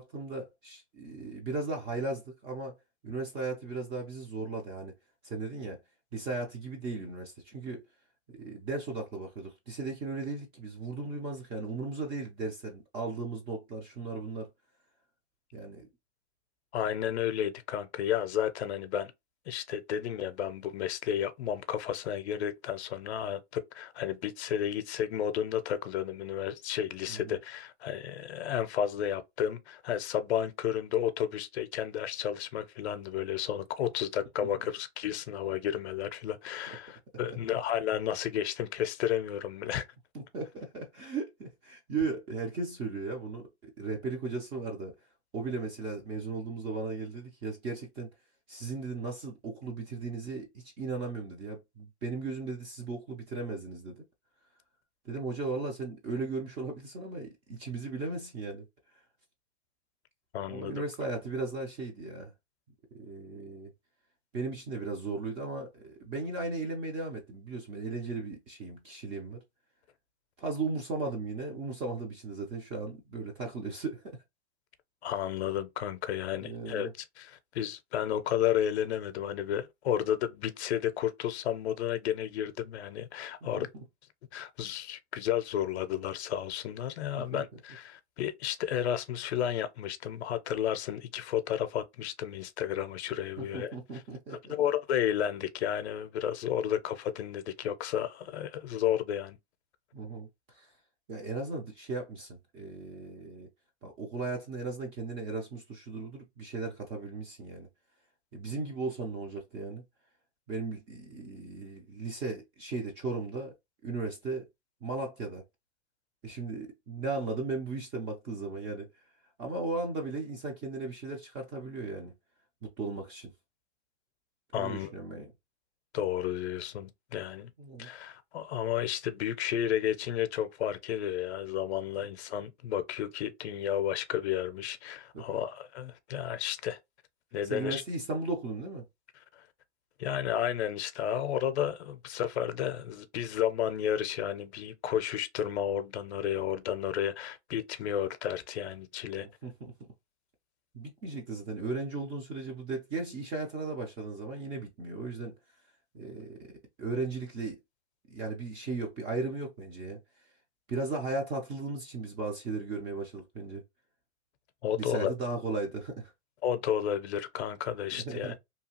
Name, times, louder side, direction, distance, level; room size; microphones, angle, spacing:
voice 1, 0.0-2.8 3.0-4.9 5.2-5.8 6.1-7.8 8.3-14.5 15.5-15.9 27.1-27.4 40.1-43.5 43.8-44.9 45.3-48.1 48.5-54.0 55.1-58.6 60.5-62.3 63.0-63.7 64.3-69.4 70.4-74.2 76.4-76.9 83.6-83.7 87.2-87.4 93.4-94.5 99.9-100.7 101.1-103.5 103.8-107.7 108.3-109.8 110.5-113.5 113.8-114.5 114.8-115.4 116.2-118.9 119.4-122.1 122.6-123.3 124.5-125.3 127.6-127.9 135.1-135.3 137.4-138.8 149.2-149.9 150.7-155.3 155.9-157.6 158.1-160.0 160.7-163.6 164.8-166.1 167.9-168.4, right 3 dB, 20° right, 0.3 m, -36 dB
voice 2, 16.7-19.1 19.5-39.8 60.3-60.8 75.0-83.7 84.3-93.7 93.9-94.0 94.5-99.4 124.5-124.9 125.9-127.5 127.8-136.8 137.3-137.8 139.4-139.5 140.0-149.3 164.6-165.1 166.4-168.3, left 10 dB, 75° left, 0.5 m, -32 dB
2.8 x 2.3 x 2.8 m
hypercardioid pair, 135°, 34 cm